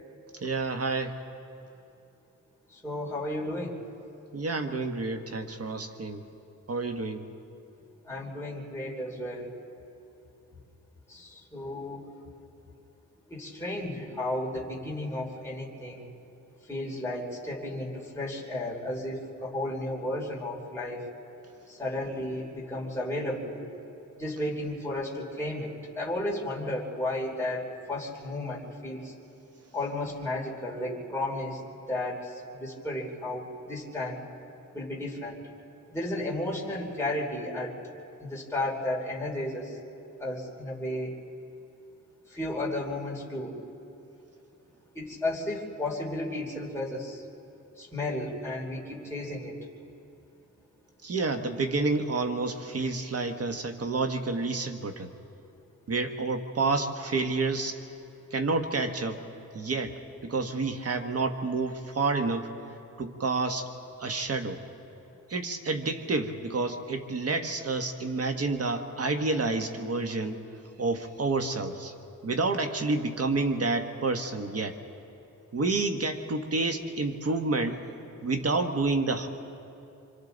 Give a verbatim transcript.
Yeah, hi. So, how are you doing? Yeah, I'm doing great. Thanks for asking. How are you doing? I'm doing great as well. So, it's strange how the beginning of anything feels like stepping into fresh air, as if a whole new version of life suddenly becomes available, just waiting for us to claim it. I've always wondered why that first moment feels almost magical, like a promise that's whispering how this time will be different. There is an emotional clarity at the start that energizes us in a way few other moments do. It's as if possibility itself has a s- smell and we keep chasing it. Yeah, the beginning almost feels like a psychological reset button where our past failures cannot catch up yet because we have not moved far enough to cast a shadow. It's addictive because it lets us imagine the idealized version of ourselves without actually becoming that person yet. We get to taste improvement without doing the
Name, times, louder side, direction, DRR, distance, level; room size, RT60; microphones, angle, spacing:
voice 1, 0.4-1.1 4.3-6.2 6.7-7.2 51.0-55.1 55.9-57.8 58.3-59.2 59.5-62.5 63.0-63.7 64.0-64.6 65.3-70.4 70.8-71.9 72.2-74.7 75.5-77.8 78.2-79.3, right 3 dB, 50° right, 6 dB, 1.4 m, -29 dB
voice 2, 2.7-3.8 8.0-9.5 11.1-12.0 13.3-16.1 16.7-21.0 21.7-23.6 24.2-29.1 29.7-31.6 31.9-34.3 34.7-35.4 35.9-37.8 38.2-39.8 40.2-41.2 42.3-43.6 44.9-47.2 47.8-49.6, left 1 dB, 10° left, -4 dB, 3.2 m, -33 dB
26.5 x 25.0 x 4.0 m, 2.8 s
wide cardioid pair, 110°, 31 cm